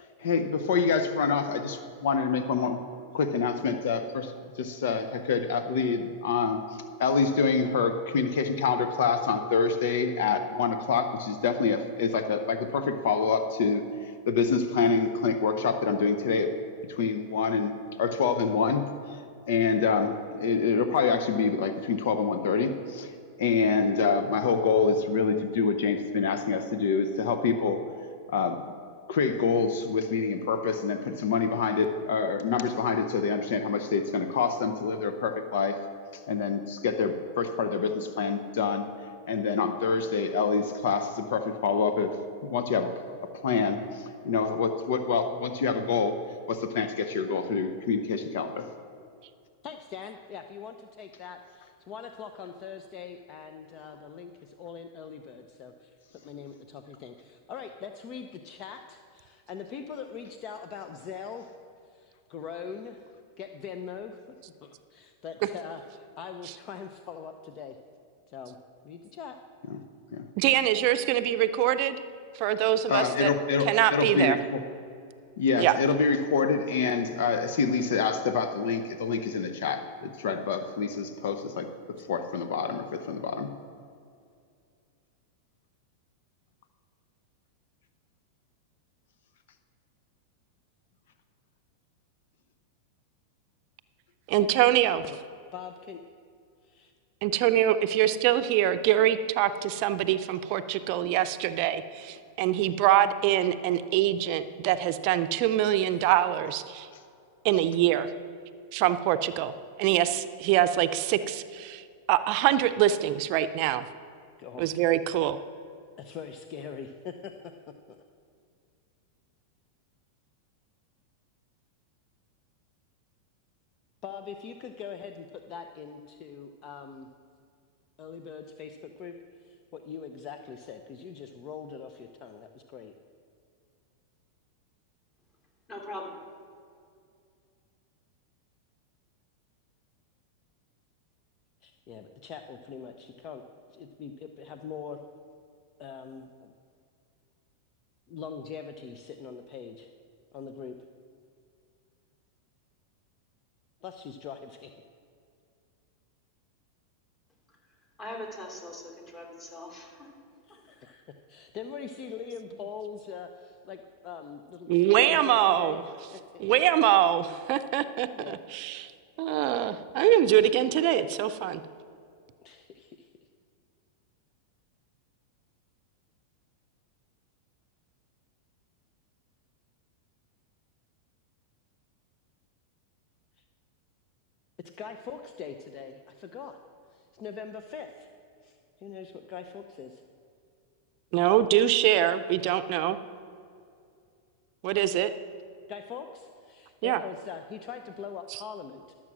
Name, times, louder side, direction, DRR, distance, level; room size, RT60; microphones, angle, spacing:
voice 1, 0.2-2.8 3.1-4.3 4.6-6.6 7.0-16.5 16.9-19.2 19.5-23.1 23.4-27.8 28.3-28.6 29.1-35.8 36.3-38.9 39.2-42.1 42.4-42.9 43.3-46.1 46.5-48.6 69.7-69.8 70.1-70.2 72.9-74.6 75.4-81.7 82.1-83.5, left 5 dB, 75° left, 9 dB, 0.7 m, -26 dB
voice 2, 49.6-56.0 56.2-61.6 61.8-67.8 68.3-68.6 68.8-69.4 95.0-95.2 95.5-96.0 96.6-96.9 98.0-98.3 102.2-102.3 114.4-114.7 116.0-117.3 124.0-127.1 128.0-132.9 141.6-143.4 143.7-145.0 145.8-146.5 148.1-149.9 150.3-150.8 153.8-154.7 160.5-165.8 166.1-166.5 168.1-168.8 172.4-173.1 184.8-186.6 186.9-188.1 188.4-190.0 195.7-198.9, left 7 dB, 40° left, 7 dB, 0.6 m, -42 dB
voice 3, 70.4-72.0 72.3-73.3 73.6-74.4 75.6-75.7 94.3-95.0 97.2-106.9 107.4-108.1 108.7-109.5 109.8-113.8 114.6-115.4 164.7-165.8 166.4-168.9 169.2-171.6 191.1-193.0 194.6-195.1 196.8-197.0 198.3-198.4, right 12 dB, 55° right, 11 dB, 0.5 m, -24 dB
voice 4, 135.7-136.2 158.0-160.1 160.5-160.6, left 1 dB, 25° left, -1 dB, 3.0 m, -41 dB
12.0 x 7.4 x 6.1 m, 2.3 s
hypercardioid pair, 120°, 0 cm